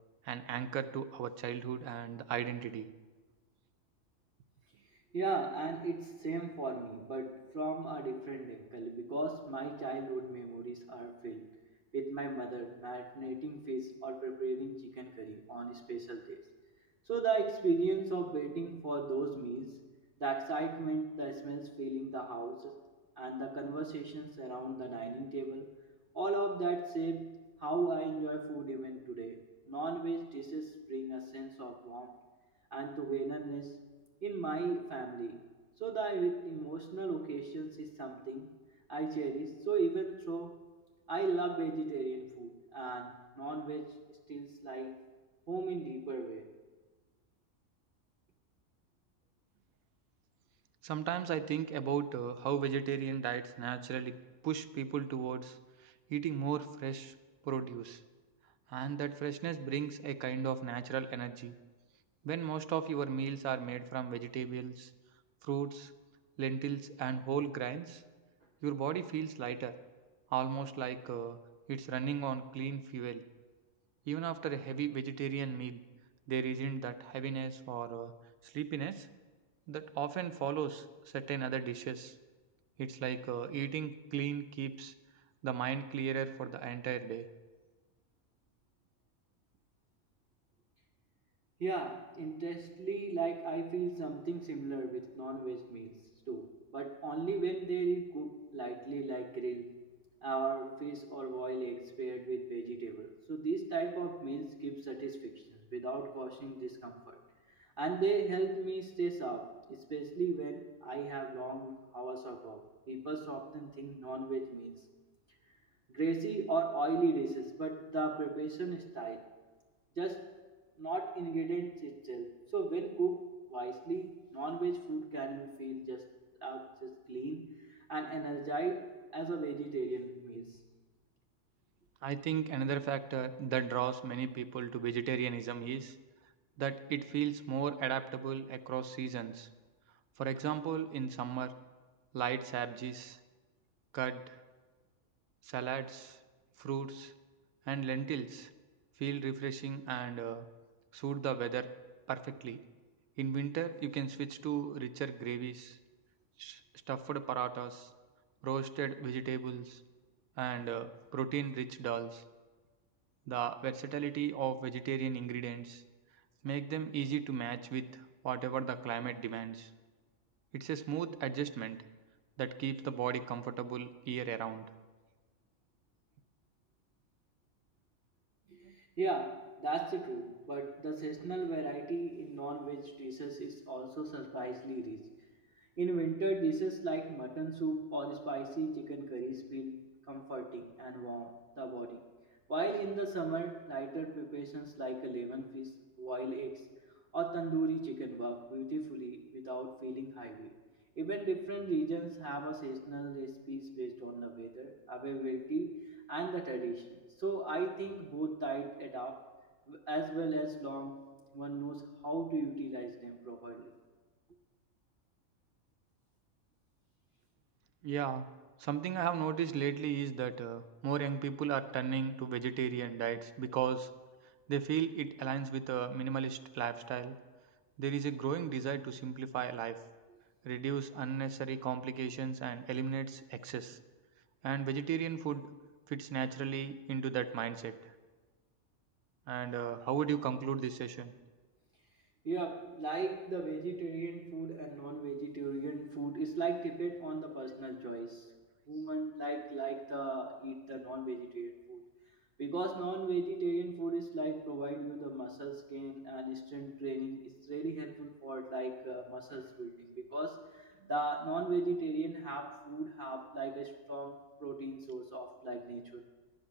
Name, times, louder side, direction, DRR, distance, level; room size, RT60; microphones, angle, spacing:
voice 1, 0.2-2.9 50.8-54.1 54.4-55.6 55.8-57.1 57.4-58.0 58.7-61.5 62.2-64.9 65.4-65.9 66.4-68.0 68.6-69.7 70.3-71.4 71.7-73.2 74.1-75.8 76.3-78.1 78.4-79.1 79.7-82.1 82.8-84.9 85.4-87.3 132.0-136.0 136.6-139.5 140.2-141.5 142.1-143.2 143.9-144.4 145.4-146.2 146.6-147.1 147.7-148.5 149.0-150.4 150.9-151.7 152.1-152.6 153.2-155.8 156.4-156.6 156.9-157.9 158.4-159.8 160.4-162.2 163.3-165.8 166.4-169.7 170.5-171.8 172.4-174.7 178.6-178.7 217.8-218.2 218.6-223.9 224.5-227.1 227.8-229.8 230.4-233.8 234.4-235.5 235.9-237.9 239.3-241.1, right 8 dB, 80° right, 12 dB, 1.0 m, -36 dB
voice 2, 5.1-11.5 11.9-16.4 17.0-19.8 20.2-22.7 23.2-25.7 26.1-32.2 32.7-33.8 34.2-35.4 35.8-38.6 38.9-40.6 41.1-45.0 45.5-46.5 91.6-99.7 100.2-107.2 107.6-114.9 115.9-119.3 120.0-120.3 120.8-126.1 126.4-130.6 178.6-185.1 185.6-192.0 192.5-196.7 197.1-200.5 201.0-209.2 209.7-211.0 211.3-213.7 242.2-248.3 248.7-251.8 252.4-266.0, right 3 dB, 50° right, 2 dB, 0.7 m, -37 dB
12.0 x 5.3 x 8.4 m, 1.3 s
omnidirectional pair, 1.5 m